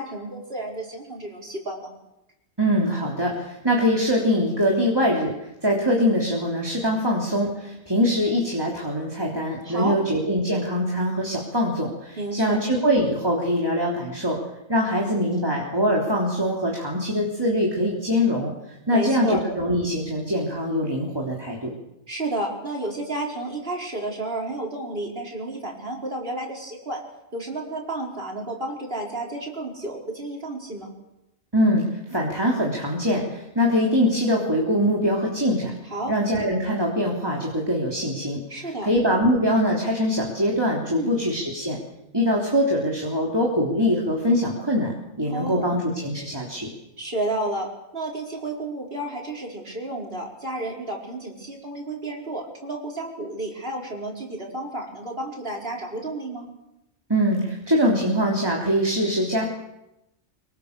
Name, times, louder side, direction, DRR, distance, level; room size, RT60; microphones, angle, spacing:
voice 1, 0.0-1.9 9.6-10.0 12.2-12.6 18.9-19.4 22.1-27.0 27.3-30.9 35.9-36.1 38.5-38.9 40.9-41.2 45.3-45.8 47.0-56.5, right 2 dB, 50° right, -2 dB, 5.2 m, -31 dB
voice 2, 2.6-5.3 5.6-14.4 14.7-18.5 18.9-21.7 31.5-35.7 36.1-41.8 42.1-44.9 45.2-46.7 57.1-59.5, equal, 20° right, -2 dB, 3.5 m, -23 dB
25.0 x 24.5 x 6.7 m, 0.92 s
omnidirectional pair, 1.3 m